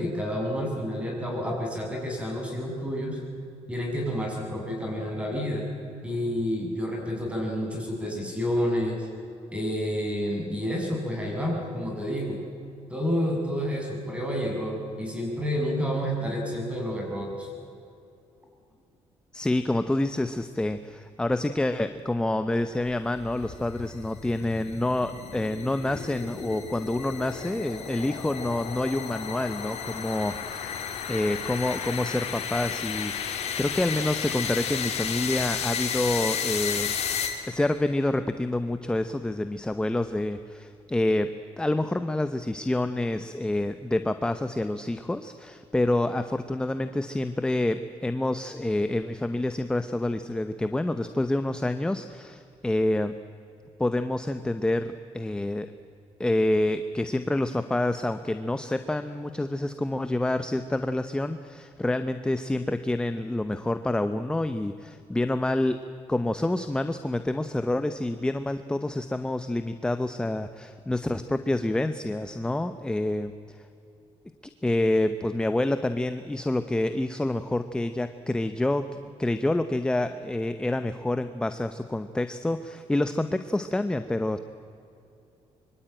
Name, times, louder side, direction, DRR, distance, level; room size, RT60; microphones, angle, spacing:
voice 1, 0.0-3.2 3.7-5.6 6.0-9.1 9.5-12.4 12.9-17.5, equal, 10° right, 0 dB, 7.0 m, -29 dB
voice 2, 19.3-30.8 31.1-36.9 37.5-53.1 53.8-55.7 56.2-65.8 66.1-73.6 74.4-78.9 79.2-84.4, left 1 dB, 10° left, 10 dB, 0.8 m, -27 dB
sound 1, 22.9-37.7, left 7 dB, 70° left, 3.1 m, -33 dB
24.5 x 24.0 x 9.0 m, 2.6 s
cardioid pair, 140°, 11 cm